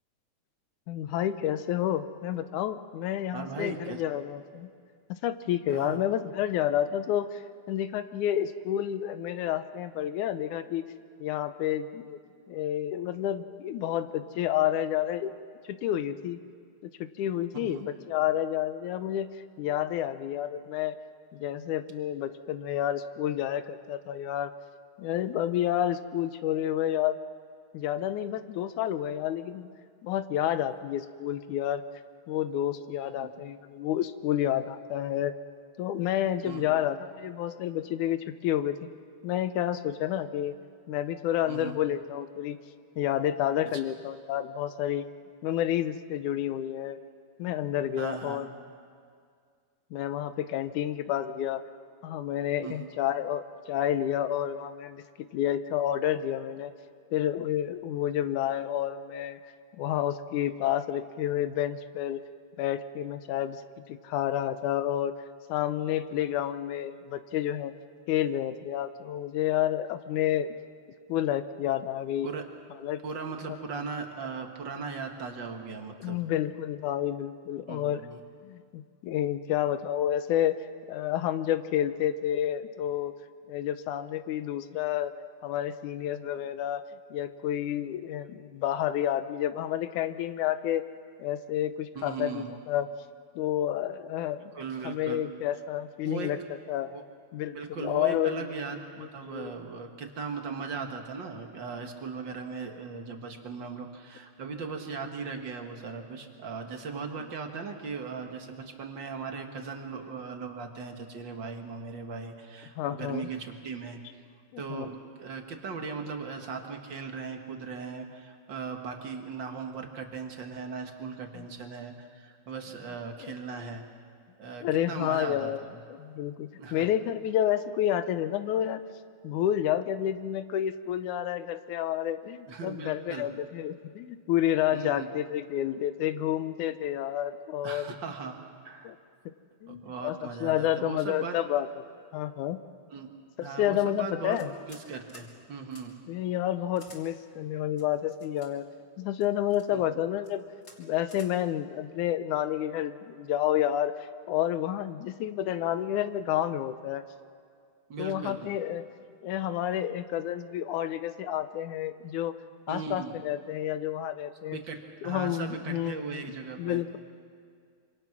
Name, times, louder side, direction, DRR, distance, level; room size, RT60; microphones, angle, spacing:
voice 1, 0.9-4.7 5.1-7.4 7.7-10.8 11.2-12.2 12.5-15.3 15.7-16.4 16.8-21.0 21.3-24.5 25.0-27.2 27.7-29.7 30.0-31.8 32.3-35.3 35.8-38.8 39.2-40.5 40.9-42.6 43.0-45.1 45.4-47.0 47.4-48.5 49.9-51.6 52.0-55.0 55.3-56.7 57.1-59.4 59.7-62.2 62.6-63.6 63.9-65.1 65.5-67.7 68.1-70.5 71.1-72.3 72.8-73.0 76.0-78.0 78.4-80.6 80.9-83.1 83.5-85.1 85.4-86.8 87.1-90.9 91.2-92.9 93.4-94.5 94.8-96.4 96.7-96.9 97.3-98.5 99.0-99.5 112.8-113.3 114.5-114.9 121.4-121.5 124.6-125.6 126.0-128.8 129.2-137.9 138.8-139.0 139.6-141.8 142.1-142.6 143.4-144.5 146.1-148.7 149.0-150.4 150.8-153.9 154.3-157.0 158.0-158.8 159.2-162.3 162.7-164.6 165.0-166.0 166.6-167.0, left 11 dB, 90° left, 11 dB, 2.3 m, -29 dB
voice 2, 3.3-4.0 5.7-6.0 17.5-17.8 33.1-33.3 36.4-36.7 41.5-41.8 48.0-48.5 52.6-52.9 72.2-72.4 73.0-76.2 77.7-78.2 92.0-92.5 94.5-95.2 96.0-96.3 96.9-97.0 97.5-114.0 114.6-123.9 124.4-125.7 126.6-126.9 132.5-133.3 134.7-135.1 137.6-138.4 138.6-138.9 139.7-141.4 142.9-143.1 143.4-144.4 144.7-146.0 149.7-149.8 157.9-158.5 162.7-163.2 164.4-166.8, right 5 dB, 45° right, 4 dB, 2.0 m, -38 dB
sound 1, 144.3-144.8 145.1-145.3 145.7-145.8 146.8-147.0 147.8-148.5 149.2-149.7 150.2-150.3 150.6-150.8 151.1-151.3, left 2 dB, 30° left, 3.4 m, -52 dB
26.0 x 25.5 x 6.0 m, 2.2 s
omnidirectional pair, 3.4 m